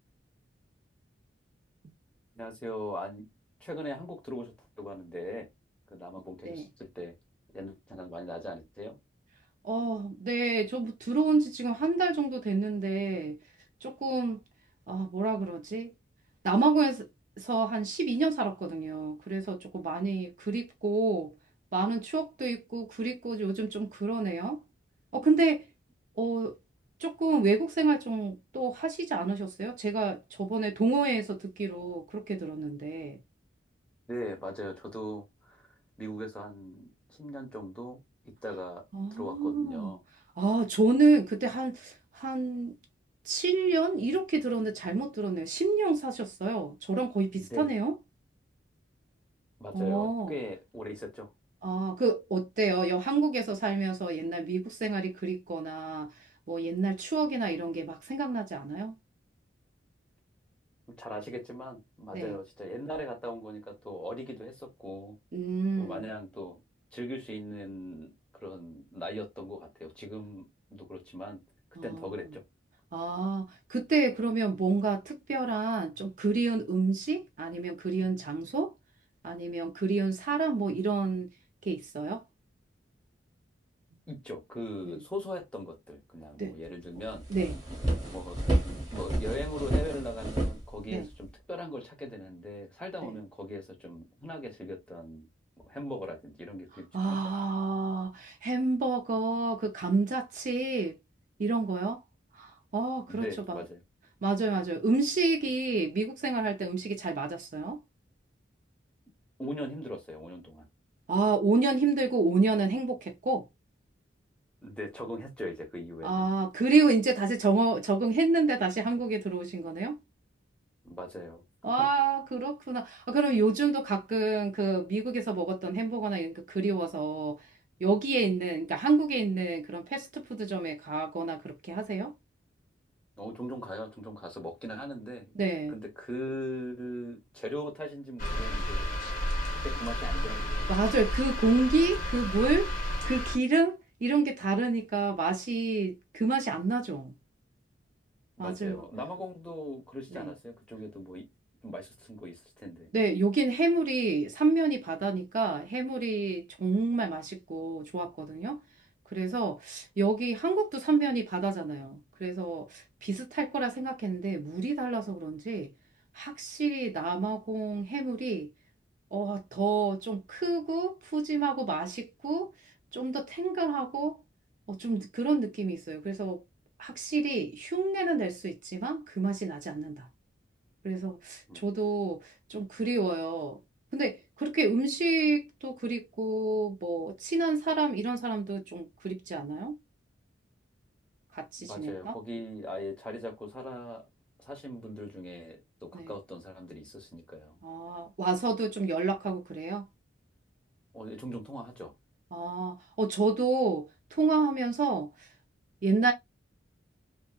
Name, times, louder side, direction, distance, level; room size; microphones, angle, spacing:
voice 1, 2.4-3.3 3.6-5.5 5.9-7.1 7.5-9.0 34.1-35.6 36.0-38.0 38.4-38.8 39.1-40.0 47.3-47.7 49.6-51.3 61.0-65.2 65.8-66.6 66.9-68.1 68.4-71.4 71.8-72.4 84.1-87.2 88.1-88.4 88.9-95.3 95.6-97.2 103.1-103.8 109.4-110.7 114.6-116.3 120.8-121.4 133.2-135.3 135.7-138.9 139.5-140.6 148.4-151.3 151.6-152.9 181.5-181.8 191.6-194.0 194.4-197.6 200.9-201.9, equal, 5° left, 0.7 m, -40 dB
voice 2, 9.6-13.4 13.8-14.4 14.9-15.9 16.4-17.1 17.4-21.3 21.7-24.6 25.1-25.7 26.2-26.5 27.0-33.2 38.9-39.9 40.4-42.7 43.3-47.9 49.7-50.4 51.6-56.1 56.5-58.9 62.1-62.4 65.3-66.1 71.8-72.2 72.9-78.7 79.2-81.3 81.6-82.2 84.9-85.0 86.4-86.5 87.3-87.6 90.9-91.1 93.0-93.1 96.9-101.0 101.4-102.0 102.4-103.6 104.2-107.8 111.1-113.4 116.0-120.0 121.6-127.5 127.8-132.1 135.4-135.7 140.7-142.7 143.1-147.1 148.4-148.8 150.1-150.3 152.9-158.6 159.1-165.7 166.1-168.5 169.1-172.5 172.9-174.2 174.7-176.4 176.8-180.1 180.8-183.6 183.9-189.8 191.3-192.1 195.9-196.1 197.6-199.9 202.3-205.3 205.8-206.1, right 3 dB, 45° right, 0.4 m, -29 dB
sound 1, 86.6-86.7 87.0-91.3, right 1 dB, 20° right, 1.0 m, -31 dB
sound 2, 138.2-143.4, equal, 45° left, 0.7 m, -32 dB
2.6 x 2.6 x 2.3 m
head